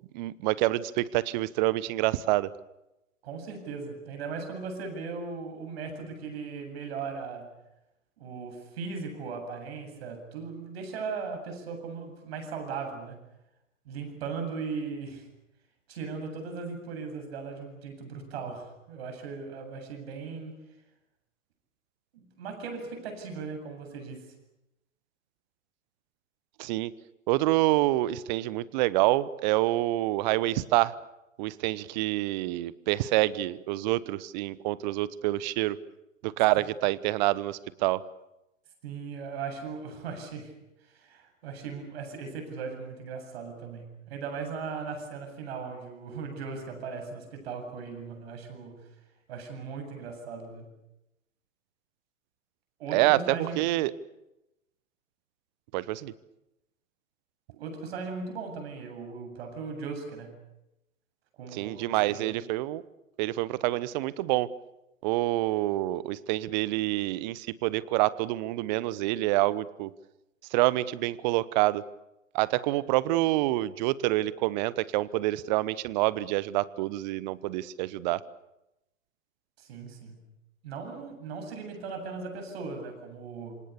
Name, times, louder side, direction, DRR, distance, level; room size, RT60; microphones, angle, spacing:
voice 1, 0.1-2.5 26.6-26.9 27.3-30.9 31.4-35.8 36.2-38.0 52.9-53.9 55.7-56.1 61.5-62.8 63.2-64.5 65.0-69.9 70.5-71.8 72.3-78.2, right 17 dB, 35° right, 19 dB, 1.1 m, -27 dB
voice 2, 3.2-7.5 8.2-13.2 13.8-15.3 15.9-20.6 22.1-24.3 38.8-40.5 40.8-48.8 49.3-50.7 52.8-53.6 57.6-60.4 61.4-62.4 79.6-80.2 80.6-83.6, right 5 dB, 50° right, 5 dB, 7.9 m, -38 dB
28.0 x 25.5 x 7.0 m, 0.90 s
figure-of-eight pair, 110°, 39 cm